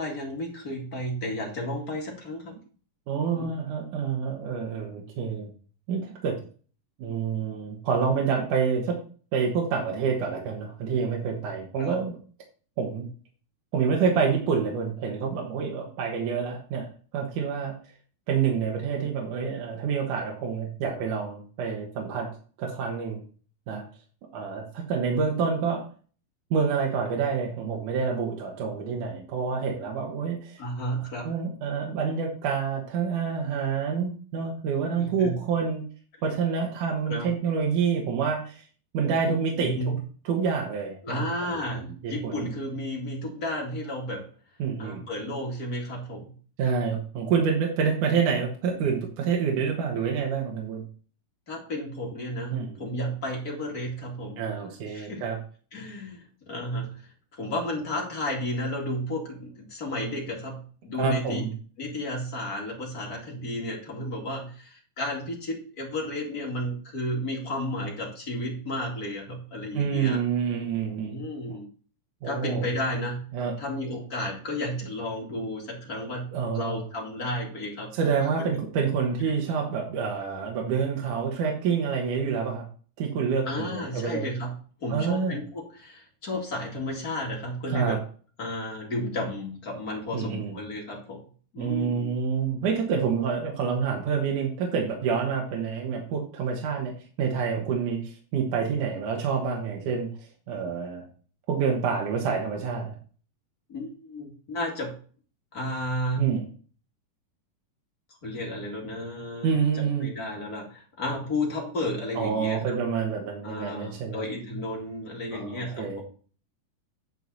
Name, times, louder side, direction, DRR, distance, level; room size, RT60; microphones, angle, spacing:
voice 1, 0.0-2.5 3.3-3.5 11.8-12.0 30.6-31.3 35.0-35.4 37.1-37.3 39.6-40.0 41.0-44.3 44.8-46.3 51.5-54.4 54.9-55.3 55.7-61.4 61.8-70.2 71.0-71.7 72.2-73.3 73.6-76.3 76.5-78.3 79.2-79.3 83.5-84.5 84.8-88.0 88.4-91.2 91.5-92.1 103.7-104.9 105.5-106.3 108.2-112.8 113.4-116.0, left 1 dB, 30° left, -1 dB, 2.3 m, -32 dB
voice 2, 3.1-5.5 5.9-6.4 7.0-9.0 9.3-12.2 12.8-13.1 13.7-16.9 17.1-17.8 18.3-22.3 22.6-23.2 23.7-23.8 24.3-25.8 26.5-30.6 31.2-35.8 36.2-38.6 38.9-40.0 40.3-41.2 41.5-42.4 44.6-45.0 46.6-50.8 52.5-52.9 54.4-55.4 60.9-61.5 69.7-71.1 72.2-72.7 73.3-73.5 76.3-76.8 77.9-82.7 83.0-84.2 84.9-85.4 87.7-88.0 90.1-90.6 91.6-96.9 97.2-100.1 100.5-101.0 101.5-102.9 106.1-106.5 109.4-110.1 112.2-114.2 115.3-116.0, right 6 dB, 70° right, 0 dB, 2.7 m, -27 dB
9.6 x 5.9 x 4.1 m, 0.41 s
omnidirectional pair, 3.9 m